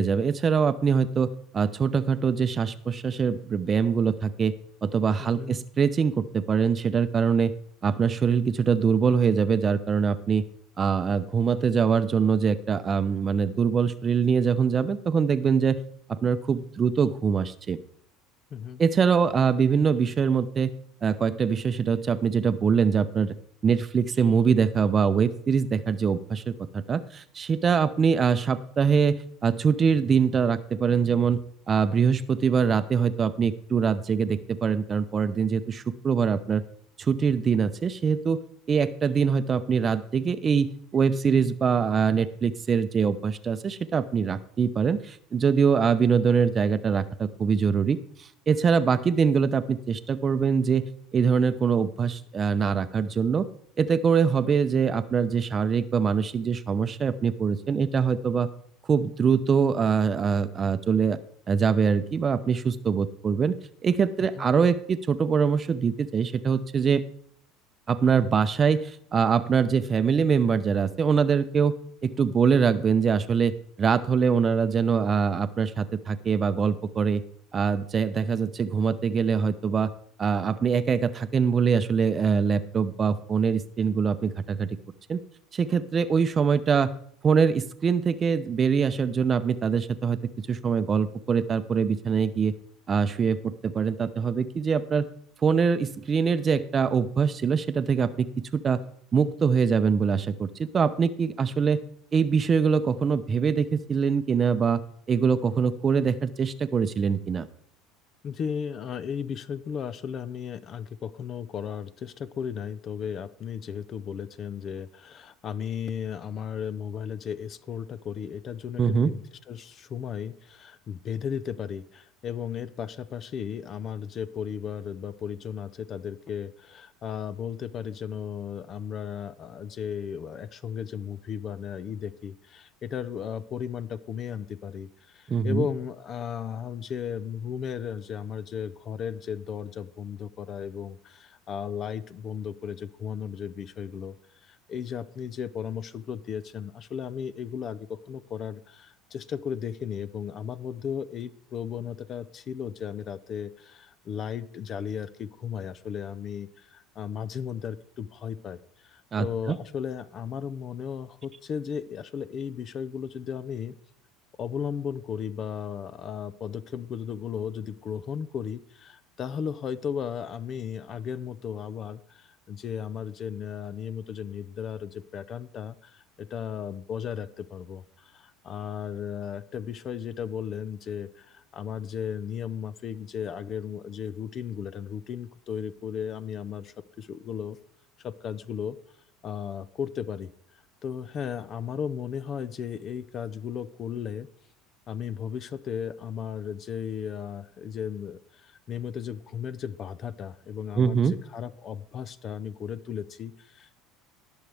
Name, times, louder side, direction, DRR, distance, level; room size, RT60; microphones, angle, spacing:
voice 1, 0.0-4.5 4.8-7.5 7.8-10.4 10.8-15.8 16.1-17.8 18.8-20.7 21.0-23.3 23.6-31.4 31.7-36.6 37.0-38.4 38.7-53.5 53.8-58.5 58.9-61.2 61.5-63.5 63.8-67.0 67.9-71.8 72.0-73.5 73.8-77.2 77.5-79.9 80.2-84.8 85.1-85.2 85.5-86.9 87.2-90.2 90.5-92.5 92.9-95.1 95.4-98.3 98.5-98.8 99.1-101.8 102.1-104.8 105.1-107.5 118.8-119.1 135.3-135.7 159.1-159.6 200.8-201.1, right 6 dB, 30° right, 12 dB, 0.7 m, -23 dB
voice 2, 5.2-5.6 18.5-18.8 64.4-64.5 108.2-144.2 144.4-163.8 164.4-187.6 188.0-188.8 189.2-190.3 190.8-194.3 194.9-203.7, left 8 dB, 40° left, 15 dB, 0.6 m, -35 dB
18.5 x 6.5 x 3.5 m, 0.65 s
supercardioid pair, 100°, 0 cm